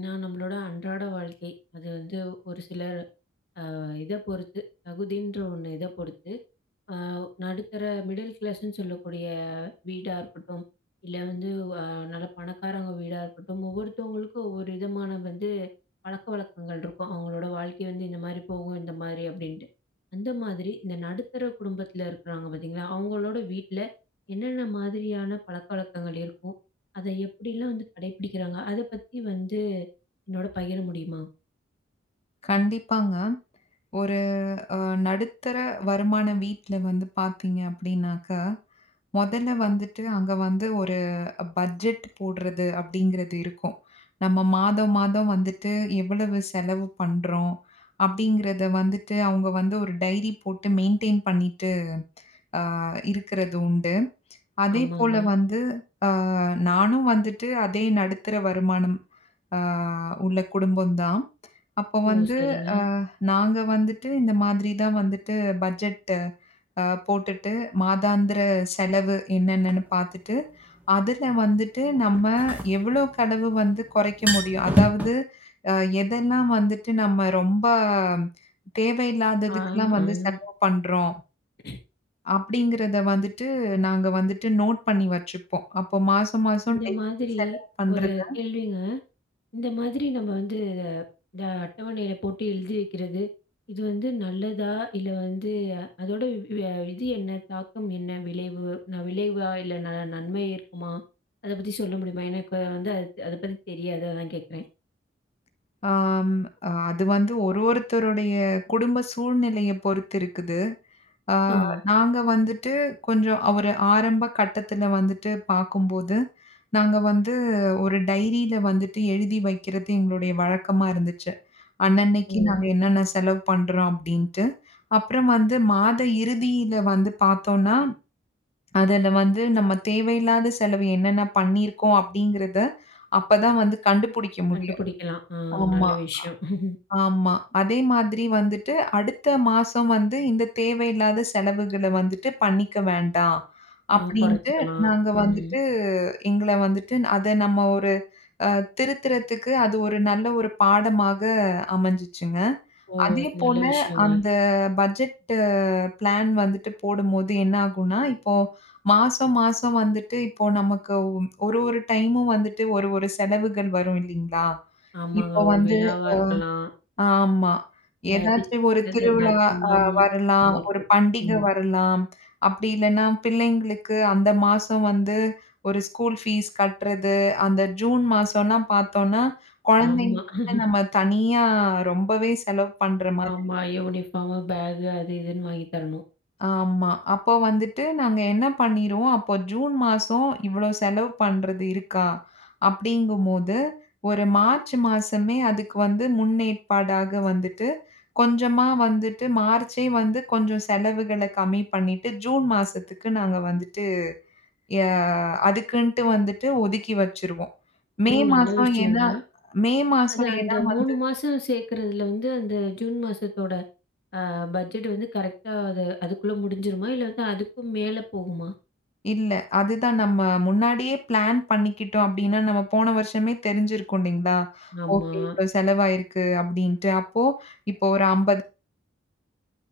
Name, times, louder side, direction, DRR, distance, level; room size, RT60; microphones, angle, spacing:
voice 1, 0.0-3.0 3.6-6.4 6.9-10.6 11.0-15.7 16.0-19.7 20.1-23.9 24.3-26.5 26.9-29.9 30.3-31.3 54.7-55.3 62.0-62.9 79.5-80.4 81.6-81.8 86.7-87.6 87.9-89.0 89.5-91.0 91.3-93.3 93.7-101.0 101.4-104.6 111.5-111.8 122.3-122.6 134.5-136.8 143.9-145.6 152.9-154.2 164.9-166.7 168.1-168.3 168.8-170.0 170.4-170.6 171.2-171.5 179.8-180.7 183.2-186.0 208.0-209.2 210.1-213.6 214.1-218.5 224.7-225.4, left 2 dB, 55° left, 6 dB, 1.6 m, -30 dB
voice 2, 32.4-33.4 33.9-38.6 39.1-43.7 44.2-47.6 48.0-52.0 52.5-54.1 54.6-59.0 59.5-61.2 61.8-66.3 66.8-70.4 70.9-75.2 75.6-78.3 78.7-80.2 80.4-81.1 82.3-87.0 87.4-87.5 87.8-88.4 105.8-110.8 111.3-116.3 116.7-121.3 121.8-124.5 124.9-127.9 128.7-132.7 133.1-134.8 135.5-136.3 136.9-143.4 143.9-148.0 148.4-152.6 153.0-158.5 158.8-164.6 165.1-166.4 167.0-167.6 168.0-172.1 172.4-175.3 175.6-179.3 179.6-180.2 180.5-183.3 186.4-192.2 192.6-193.7 194.0-197.8 198.2-204.1 204.7-207.5 208.0-209.2 209.5-210.8 219.0-228.4, left 2 dB, 30° left, 10 dB, 1.0 m, -23 dB
Refrigerator fridge open interior bottle movement rummage, 69.7-69.8 72.1-73.4 73.7-73.8 74.1-75.1, right 1 dB, 10° right, 1.3 m, -24 dB
10.5 x 6.0 x 3.1 m, 0.28 s
head